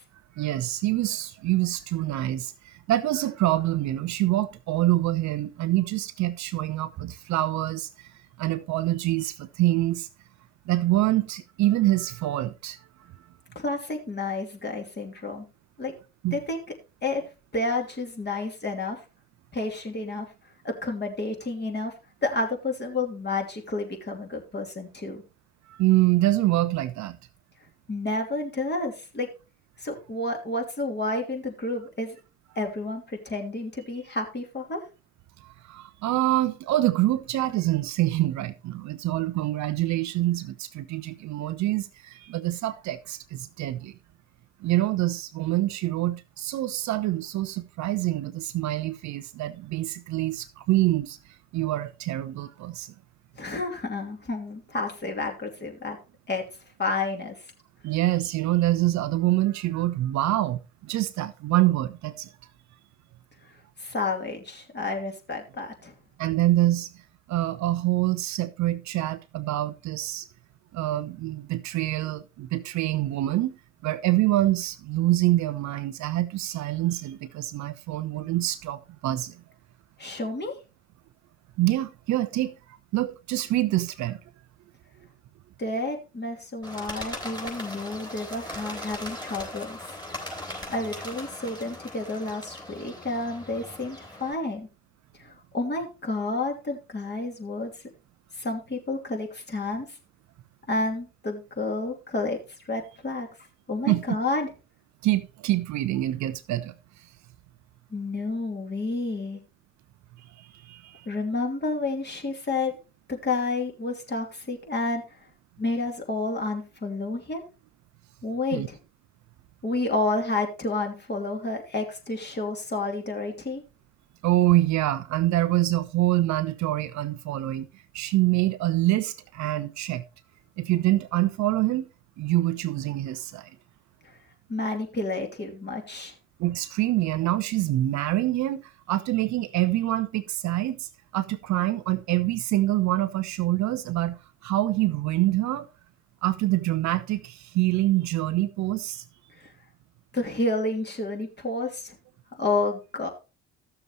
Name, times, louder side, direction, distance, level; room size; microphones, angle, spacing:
voice 1, 0.4-7.9 8.4-10.1 10.7-12.8 16.2-16.4 25.7-27.2 35.4-43.9 44.6-51.2 51.5-52.9 57.8-62.3 66.2-66.9 67.3-70.3 70.7-73.6 73.8-79.4 81.6-82.5 82.9-84.2 103.9-104.0 105.0-106.7 110.4-111.1 118.5-118.7 124.2-127.7 127.9-130.0 130.6-131.9 132.2-133.5 136.4-138.6 138.9-145.7 146.2-149.0, right 16 dB, 55° right, 0.7 m, -25 dB
voice 2, 13.5-15.5 15.8-15.9 16.3-16.6 17.0-17.2 17.5-19.0 19.5-20.3 20.6-21.9 22.2-25.2 27.9-29.3 29.8-32.2 32.6-34.8 53.4-56.0 56.3-56.4 56.8-57.3 63.8-65.9 80.0-80.6 85.6-90.0 90.7-94.7 95.2-97.7 98.3-99.9 100.7-102.4 102.6-103.3 103.7-104.5 107.9-109.4 111.1-112.8 113.1-115.0 115.6-117.4 118.2-118.8 119.6-123.6 134.0-134.1 134.5-136.1 149.4-149.5 150.1-152.0 152.4-153.1, left 2 dB, 30° left, 2.8 m, -30 dB
Bird, 86.6-94.3, left 1 dB, 10° left, 3.7 m, -39 dB
14.5 x 6.9 x 3.0 m
hypercardioid pair, 55°, 33 cm